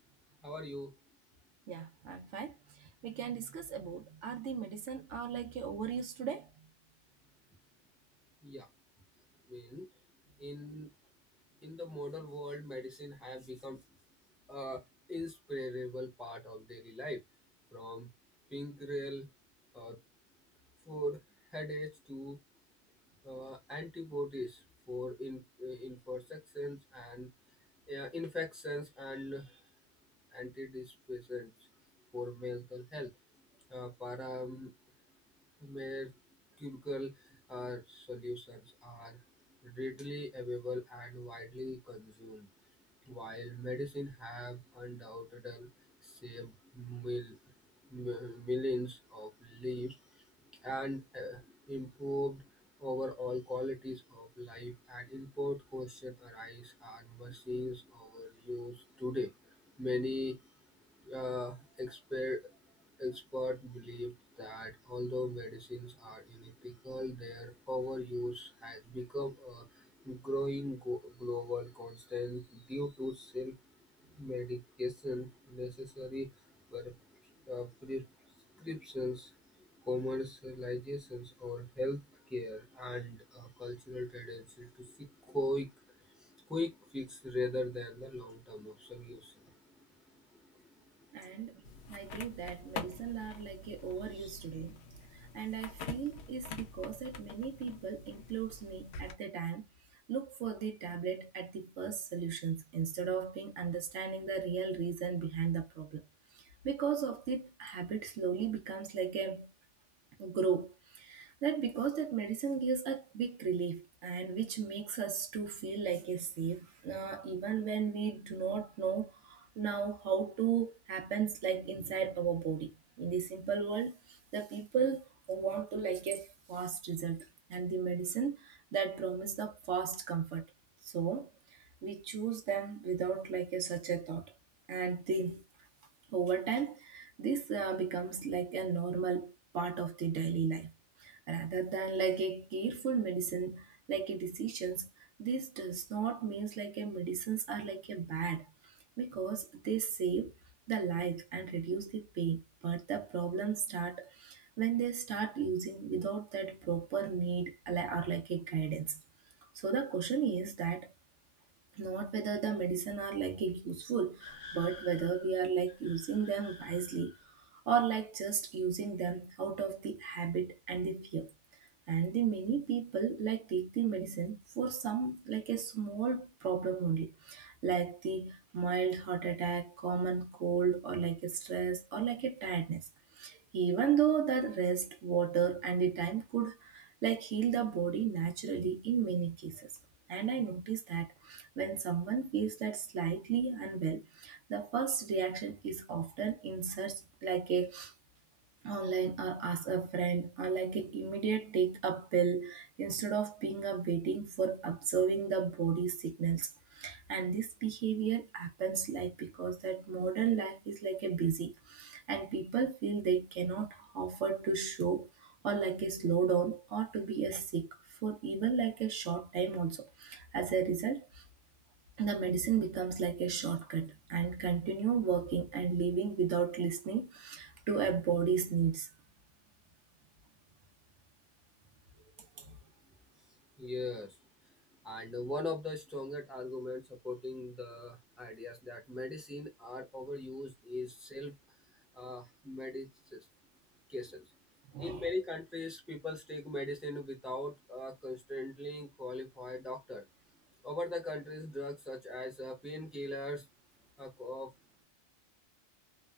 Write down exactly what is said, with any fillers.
How are you? Yeah, I'm fine. We can discuss about are the medicine are like a overuse today? Yeah, mean in in the modern world, medicine have become a inseparable part of daily life, from pancreal uh, for headaches to uh, antibiotics for in, uh, infections and uh, infections and antidepressants for mental health. Uh, param Medical uh, solutions are readily available and widely consumed, while medicine have undoubtedly saved mil- m- millions of lives and uh, improved overall qualities of life. An important question arises: Are machines overused today? Many uh, expert, experts believe that although medicines are unethical, their overuse has become a growing go- global concern due to self-medication, necessary per- uh, prescriptions, commercializations, or healthcare, and a cultural tendency to seek quick, quick fix rather than the long-term solution. And I think that medicine are like a overuse today. And I feel is because that many people includes me at the time look for the tablet at the first solutions instead of being understanding the real reason behind the problem. Because of the habit slowly becomes like a grow that because that medicine gives a big relief and which makes us to feel like a safe uh, even when we do not know now how to happens like inside our body in the simple world the people who want to like a fast result and the medicine that promise the fast comfort so we choose them without like a such a thought and the over time, this uh, becomes like a normal part of the daily life rather than like a careful medicine, like a decisions. This does not means like a medicines are like a bad because they save the life and reduce the pain. But the problems start when they start using without that proper need or like a guidance. So the question is that not whether the medicine are like a useful but whether we are like using them wisely or like just using them out of the habit and the fear and the many people like take the medicine for some like a small problem only like the mild heart attack common cold or like a stress or like a tiredness even though the rest water and the time could like heal the body naturally in many cases and I noticed that when someone feels that slightly unwell the first reaction is often in search like a online or ask a friend or like an immediate take a pill instead of being a waiting for observing the body signals and this behavior happens like because that modern life is like a busy and people feel they cannot afford to show or like a slow down or to be a sick for even like a short time also as a result the medicine becomes like a shortcut and continue working and living without listening to a body's needs. Yes, and one of the strongest arguments supporting the ideas that medicine are overused is self uh, medications. In many countries, people take medicine without a constantly qualified doctor. Over the countries, drugs such as uh, painkillers, uh, cough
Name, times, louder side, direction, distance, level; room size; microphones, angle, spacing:
voice 1, 0.4-0.9 8.4-8.7 9.5-9.9 10.4-10.9 11.6-13.8 14.5-17.2 17.7-18.1 18.5-19.3 19.7-20.0 20.8-21.2 21.5-22.4 23.2-27.3 27.9-29.7 30.3-31.5 32.1-33.1 33.7-34.7 35.6-36.1 36.6-39.2 39.6-42.5 43.0-45.7 46.0-47.5 47.8-50.3 50.5-60.7 60.9-62.7 63.0-92.3 92.8-93.6 94.0-94.3 233.6-234.2 234.8-241.3 241.9-243.3 243.9-244.3 244.8-250.1 250.6-253.5 254.0-254.5, left 1 dB, ahead, 0.7 m, -40 dB
voice 2, 1.7-2.5 3.0-6.5 91.1-91.6 91.9-94.8 95.3-99.7 100.1-106.0 106.6-109.5 110.2-127.2 127.5-130.5 130.8-134.3 134.7-135.4 136.1-140.7 141.0-144.9 145.2-148.4 149.0-150.3 150.7-159.0 159.5-160.9 161.8-167.1 167.7-171.3 171.9-182.8 183.2-189.7 190.1-197.9 198.6-221.2 222.0-228.9 244.7-245.0, right 6 dB, 90° right, 1.0 m, -34 dB
sound 1, 91.6-99.1, left 5 dB, 90° left, 0.9 m, -46 dB
sound 2, 164.2-167.4, left 3 dB, 60° left, 0.8 m, -50 dB
3.0 x 2.1 x 2.2 m
omnidirectional pair, 1.2 m